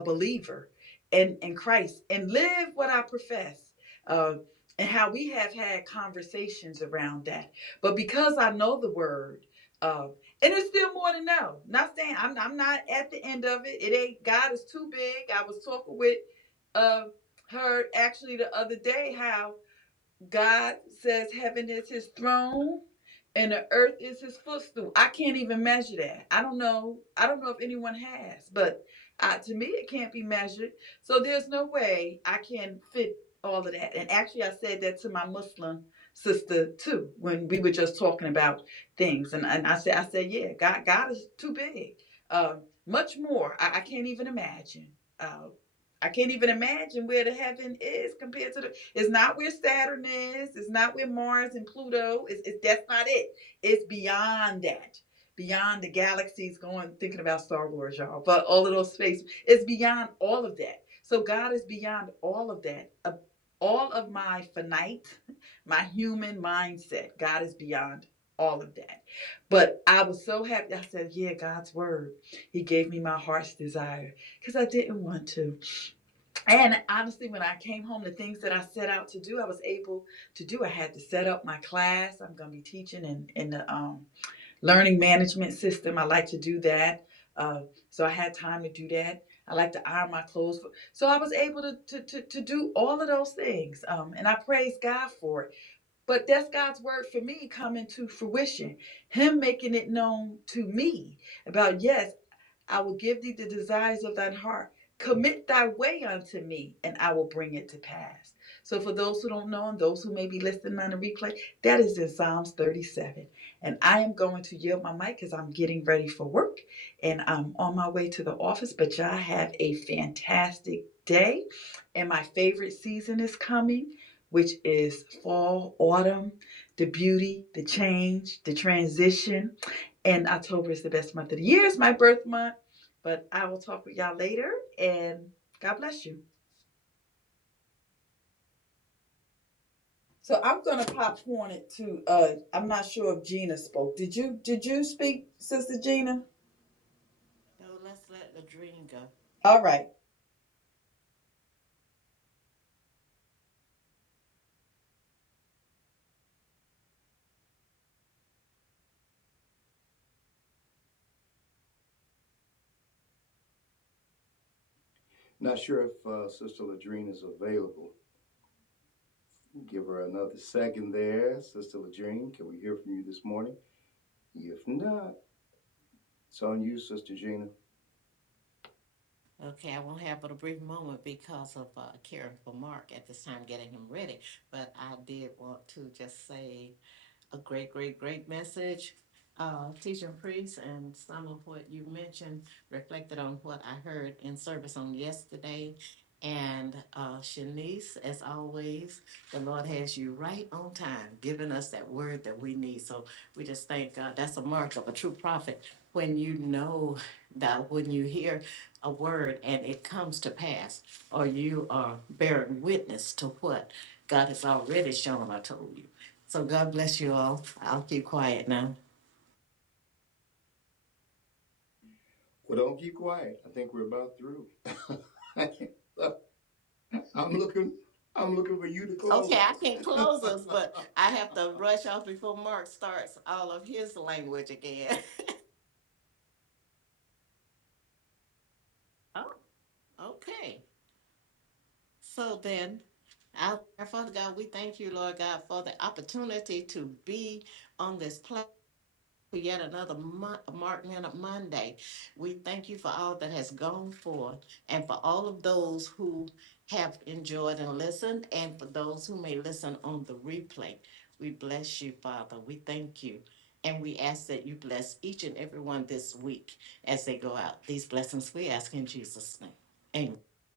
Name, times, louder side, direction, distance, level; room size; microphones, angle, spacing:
voice 1, 0.0-3.5 3.8-4.4 4.8-9.4 9.8-10.1 10.4-16.2 16.7-17.1 17.5-19.5 20.3-20.7 21.0-22.8 23.1-33.1 33.4-35.8 36.2-41.9 42.3-42.6 42.9-44.9 45.2-45.5 46.0-54.9 55.4-60.7 61.1-63.1 63.6-65.2 65.4-68.0 68.4-75.9 76.5-82.1 82.4-86.9 87.4-87.6 87.9-89.2 89.5-95.7 96.1-102.1 102.7-104.6 105.0-108.2 108.4-113.1 113.4-120.8 121.1-132.5 133.0-135.3 135.6-136.2 140.2-146.2 149.4-149.8, left 1 dB, 20° left, 0.8 m, -28 dB
voice 2, 147.6-149.1 179.4-188.9 189.4-195.9 196.2-218.8 229.1-230.7 231.0-235.4 239.1-239.3 240.0-240.6 242.1-242.8 243.3-248.5 249.3-263.2 263.6-269.5 269.9-270.2, right 6 dB, 65° right, 0.3 m, -34 dB
voice 3, 165.4-167.9 169.5-173.5 174.3-175.1 176.3-177.5 221.8-221.9 222.4-225.7 226.0-226.1 226.9-227.7 228.1-229.3 230.0-230.1, left 2 dB, 70° left, 0.8 m, -33 dB
4.4 x 2.0 x 2.5 m
head